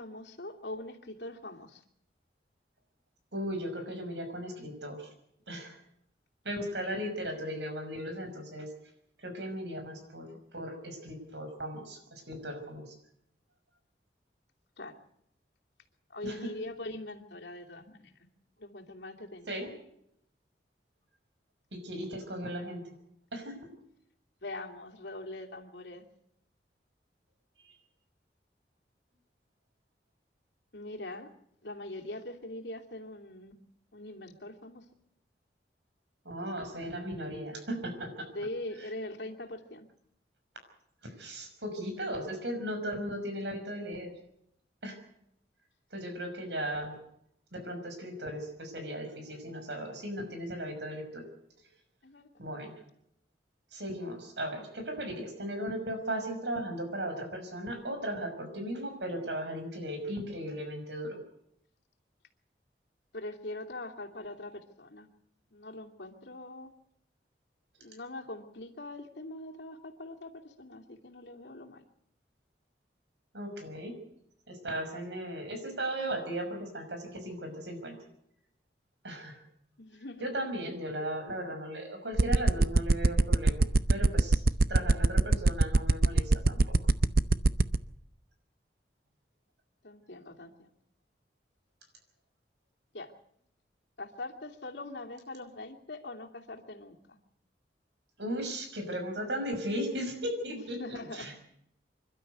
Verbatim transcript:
famoso o un escritor famoso? Uy, yo creo que yo me iría con escritor. Me gusta la literatura y leo más libros, entonces creo que me iría más por, por escritor famoso, escritor famoso. Claro. Hoy me iría por inventora de todas maneras. Lo encuentro más entretenido. Sí. ¿Y qué, y qué escogió la gente? Veamos, redoble de tambores. Mira, la mayoría preferiría ser un, un inventor famoso. Oh, soy la minoría. Sí, eres el treinta por ciento. Poquitos, es que no todo el mundo tiene el hábito de leer. Entonces yo creo que ya de pronto escritores pues sería difícil si no sabes, si no tienes el hábito de lectura. Bueno, seguimos. A ver, ¿qué preferirías? ¿Tener un empleo fácil trabajando para otra persona o trabajar por ti mismo pero trabajar incre- increíblemente duro? Prefiero trabajar para otra persona. No lo encuentro, no me complica el tema de trabajar para otra persona, así que no le veo lo malo. Ok, estás en eh, este estado de debatida porque están casi que cincuenta cincuenta. Yo también, yo la, la verdad no le, cualquiera de las dos no le veo problema, pero pues trabajar para otra persona no me molesta tampoco. Te entiendo, te entiendo. Ya. ¿Casarte solo una vez a los veinte o no casarte nunca? Uy, qué pregunta tan difícil.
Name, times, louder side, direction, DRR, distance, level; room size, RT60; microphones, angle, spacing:
voice 1, 0.0-1.8 14.8-14.9 16.1-18.1 18.6-19.5 24.4-26.1 30.7-31.3 31.6-33.6 33.9-34.8 38.3-39.9 52.0-52.3 63.1-65.1 65.5-66.7 67.8-71.8 79.8-80.3 89.8-90.7 92.9-93.1 94.0-97.2 100.5-101.3, left 2 dB, 80° left, 2 dB, 2.7 m, -42 dB
voice 2, 3.3-5.1 5.5-5.8 6.4-8.7 9.2-12.9 16.2-16.5 19.5-19.7 21.7-22.8 23.3-23.5 27.6-27.7 36.2-38.3 41.0-44.1 44.8-45.0 45.9-47.0 47.5-51.2 52.4-52.7 53.7-61.2 73.3-73.9 74.5-78.0 79.0-79.4 80.2-84.4 84.7-86.8 98.2-101.3, equal, 80° right, 6 dB, 5.8 m, -37 dB
sound 1, 82.2-87.8, right 2 dB, 55° right, 0.7 m, -20 dB
26.5 x 12.5 x 8.1 m, 0.74 s
head